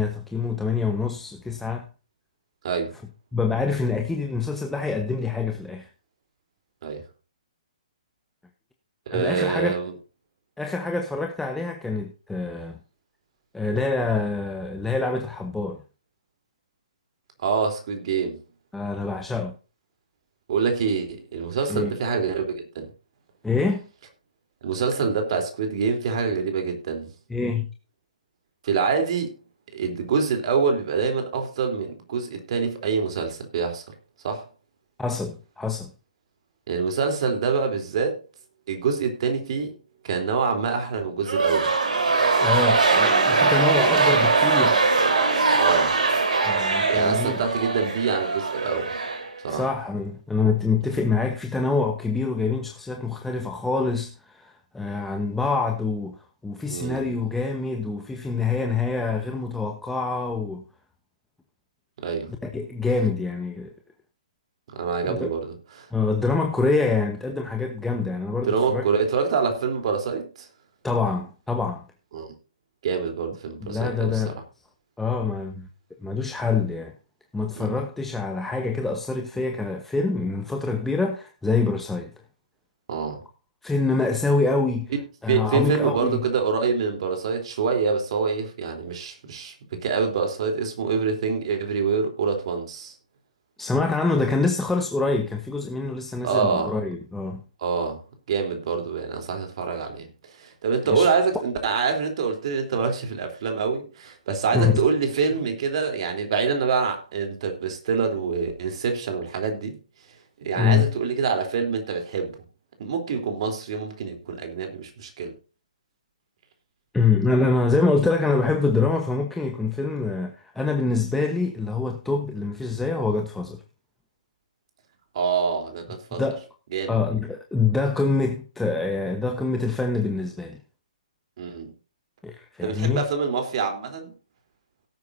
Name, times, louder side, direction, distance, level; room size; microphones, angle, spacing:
voice 1, 0.0-1.9 3.3-5.9 9.1-9.7 10.6-12.8 13.5-15.8 18.7-19.5 21.7-21.9 23.4-23.8 27.3-27.7 35.0-35.9 42.4-44.8 46.4-47.4 49.5-56.2 56.4-60.6 62.3-63.7 65.0-65.3 65.9-68.8 70.8-71.8 73.6-74.4 75.0-75.7 76.0-76.9 77.3-82.1 83.6-84.9 85.2-86.2 93.6-97.4 100.9-101.1 104.5-104.7 110.6-110.9 116.9-123.6 126.1-126.5 126.9-130.6 132.2-133.0, left 4 dB, 5° left, 1.1 m, -25 dB
voice 2, 2.6-2.9 6.8-7.0 9.1-9.9 17.4-18.4 20.5-22.4 22.8-22.9 24.6-27.1 28.6-29.3 29.7-33.8 34.2-34.4 36.7-38.2 38.7-39.8 40.0-41.8 45.6-46.0 46.9-49.0 49.4-49.7 50.9-51.0 56.7-57.0 62.0-62.3 64.7-65.9 68.4-70.5 72.1-72.3 72.8-74.3 77.5-77.8 82.9-83.2 85.3-92.9 96.2-96.7 97.6-98.0 98.3-109.8 110.4-112.4 112.8-115.4 125.1-126.2 126.7-127.0 131.4-131.7 132.6-134.1, right 5 dB, 50° right, 3.5 m, -25 dB
sound 1, 41.2-49.7, right 4 dB, 75° right, 3.8 m, -21 dB
17.5 x 9.2 x 2.7 m
hypercardioid pair, 135°, 4 cm